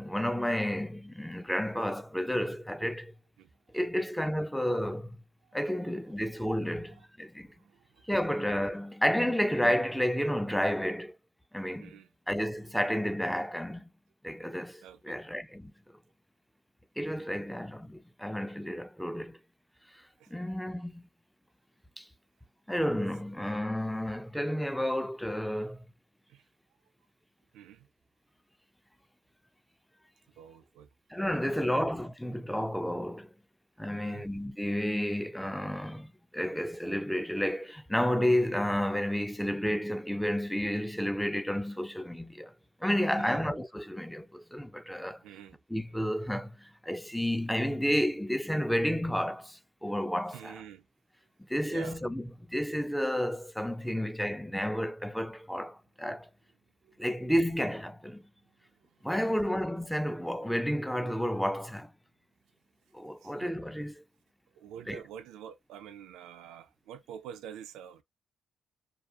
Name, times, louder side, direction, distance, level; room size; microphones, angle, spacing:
voice 1, 0.0-3.1 3.7-5.2 5.5-7.5 8.1-11.2 11.5-12.0 12.3-13.9 14.2-15.7 17.0-19.4 20.3-21.1 22.0-22.1 22.7-25.8 31.1-33.3 33.8-42.5 42.8-45.2 45.7-50.6 51.5-56.3 57.0-58.2 59.0-61.9 62.9-64.0 64.9-65.0, equal, ahead, 0.3 m, -31 dB
voice 2, 6.3-6.9 7.4-8.1 11.8-12.1 14.8-15.2 17.3-17.4 20.2-20.3 26.3-26.4 27.5-27.9 30.4-30.9 31.4-31.9 33.9-34.3 43.2-43.4 45.2-45.6 50.3-50.9 51.7-52.0 56.8-57.0 63.2-63.3 64.5-68.0, right 9 dB, 90° right, 0.4 m, -48 dB
2.7 x 2.3 x 2.2 m
cardioid pair, 90°, 0 cm